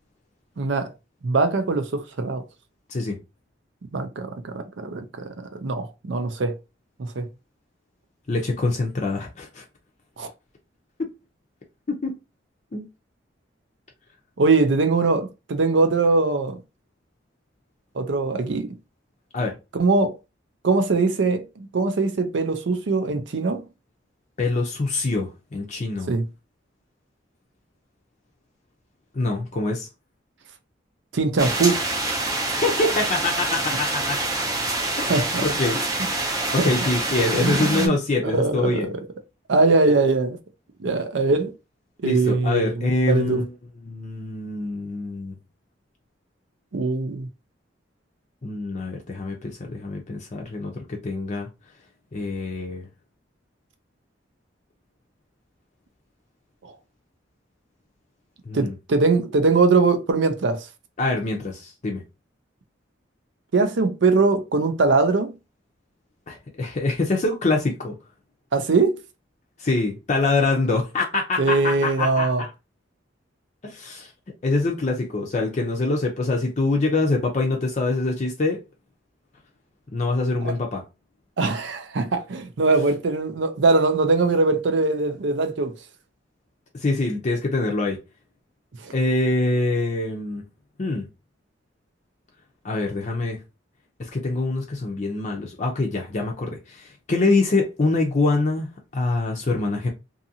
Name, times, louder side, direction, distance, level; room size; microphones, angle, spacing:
voice 1, 0.6-0.9 1.2-2.4 3.9-6.6 7.0-7.3 10.2-10.3 14.4-16.6 18.0-18.8 19.7-20.1 20.6-23.6 26.1-26.2 31.1-31.8 35.1-35.4 36.6-36.7 37.3-38.0 38.3-39.1 39.5-40.4 40.8-41.5 42.0-43.4 46.7-47.3 56.6-56.7 58.5-60.7 63.5-65.4 68.5-69.0 71.4-72.4 80.4-80.5 81.4-85.8 88.8-88.9, right 3 dB, 70° right, 0.5 m, -21 dB
voice 2, 8.3-9.6 11.0-11.1 11.9-12.2 12.7-12.9 19.3-19.5 24.4-26.1 29.1-29.9 32.3-34.2 35.0-35.8 36.5-38.9 42.0-43.5 43.8-45.3 48.4-51.5 52.1-52.9 58.5-58.7 61.0-62.0 66.3-67.9 69.6-72.5 73.6-74.1 74.4-78.6 79.9-80.8 86.7-88.0 88.9-90.4 90.8-91.1 92.6-93.4 94.0-99.9, left 2 dB, 40° left, 0.5 m, -25 dB
sound 1, 31.4-37.9, right 2 dB, 20° right, 0.6 m, -26 dB
2.7 x 2.5 x 2.7 m
head